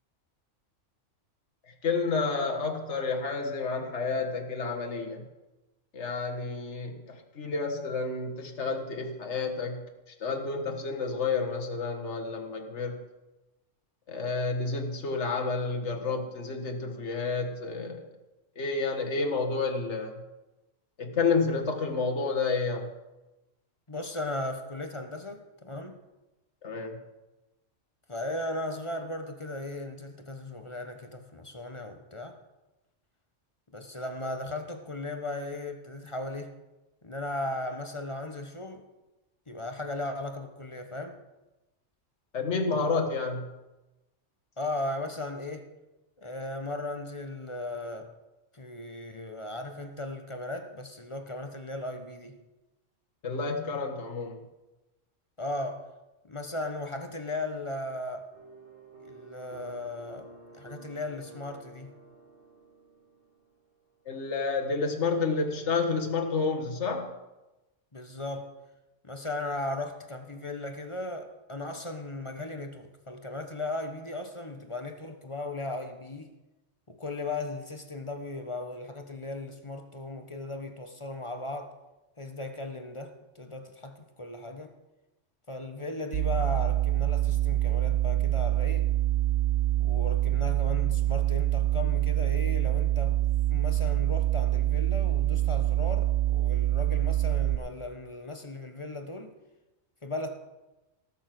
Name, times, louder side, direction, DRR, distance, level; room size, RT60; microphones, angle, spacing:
voice 1, 1.7-5.3 5.9-9.8 10.1-13.0 14.1-18.1 18.6-20.2 21.0-22.9 26.6-27.0 42.3-43.5 53.2-54.4 64.1-67.1, left 4 dB, 65° left, 3 dB, 1.8 m, -30 dB
voice 2, 23.9-26.0 28.1-32.4 33.7-36.5 37.0-38.9 39.5-41.2 44.6-45.7 46.2-48.1 48.5-52.4 55.4-55.9 56.2-58.3 59.0-61.9 67.9-68.5 69.0-76.3 76.9-81.7 82.2-84.7 85.5-88.9 89.8-93.2 93.5-99.3 100.0-100.4, left 2 dB, 25° left, 6 dB, 1.1 m, -37 dB
sound 1, 58.3-63.5, right 3 dB, 45° right, 2.2 m, -51 dB
sound 2, 86.1-97.6, right 14 dB, 80° right, 1.1 m, -25 dB
18.0 x 7.3 x 6.0 m, 1.0 s
omnidirectional pair, 1.3 m